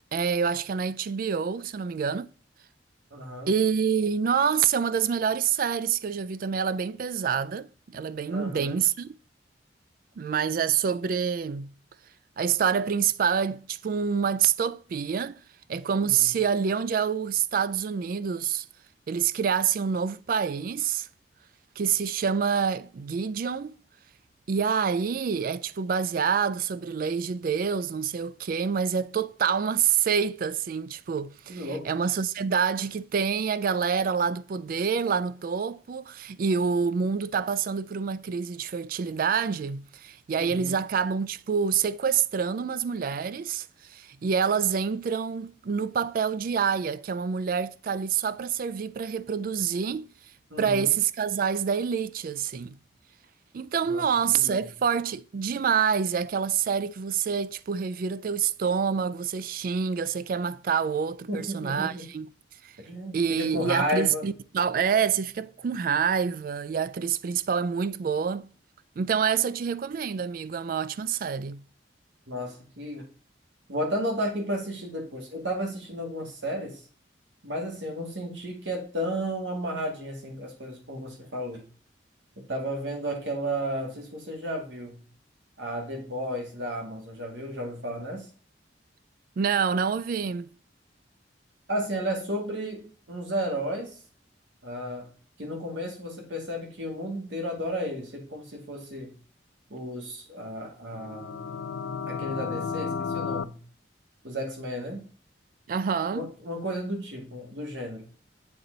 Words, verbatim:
É, eu acho que é na H B O, se eu não me engano. Aham. E, nossa, é uma das melhores séries que eu já vi também. Ela é bem pesada, ela é bem Aham. densa, mas é sobre. A história principal é tipo uma distopia. É como se Uhum. ali onde é os Estados Unidos, eles criassem um novo país que se chama Gideon. E aí é tipo baseado sobre leis de Deus, não sei o quê, mas é total uma seita, assim, tipo, Que é louco. uma sociedade que tem a galera lá do poder, lá no topo, e o mundo tá passando por uma crise de fertilidade, e aí eles Uhum. acabam, tipo, sequestrando umas mulheres, e elas entram no papel de aia, que é uma mulher que tá ali só pra servir pra reproduzir pra Uhum. esses casais da elite, assim. Então, Nossa, que nossa, é doido. forte demais. É aquela série que você, tipo, revira teu estômago, você xinga, você quer matar o outro personagem. Fica com E, e a atriz raiva. principal, é, você fica com raiva. E a atriz principal é muito boa. Então, essa eu te recomendo, amigo. É uma ótima série. Nossa, que. Vou até anotar aqui para assistir depois. Eu tava assistindo algumas séries, mas assim, eu não senti que é tão amarradinho assim as coisas como você falou. Eu tava vendo aquela. Não sei se você já viu. A The Boys da Amazon. Já viu? Já ouviu falar nessa? Não, não ouvi. Assim, ela é sobre uns heróis, ah, que no começo você percebe que o mundo inteiro adora eles, sempre como se fosse os, ah, ah, aquele da D C, esqueci o nome, os X-Men, né? Uma, Aham. uma coisa do tipo, do gênero.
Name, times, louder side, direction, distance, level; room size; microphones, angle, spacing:
voice 1, 0.1-2.3 3.5-9.1 10.2-11.7 12.4-15.4 15.7-18.7 19.1-21.1 21.8-23.7 24.5-50.1 50.6-52.8 53.5-62.3 62.6-62.7 63.1-68.5 69.0-71.6 89.4-90.5 105.7-106.3, right 7 dB, 50° right, 0.3 m, -27 dB
voice 2, 3.1-3.5 8.3-8.8 16.0-16.3 31.5-31.8 40.4-40.8 50.5-50.9 53.9-54.0 54.3-54.6 61.3-62.1 62.8-64.2 72.3-73.0 73.7-76.8 77.4-81.6 82.4-85.0 85.6-88.3 91.7-94.0 94.6-95.1 95.4-99.1 99.7-101.4 102.1-103.6 104.2-105.0 106.1-108.0, equal, 80° right, 2.3 m, -33 dB
sound 1, 100.9-103.4, left 5 dB, 85° left, 0.4 m, -32 dB
7.7 x 4.1 x 3.9 m
head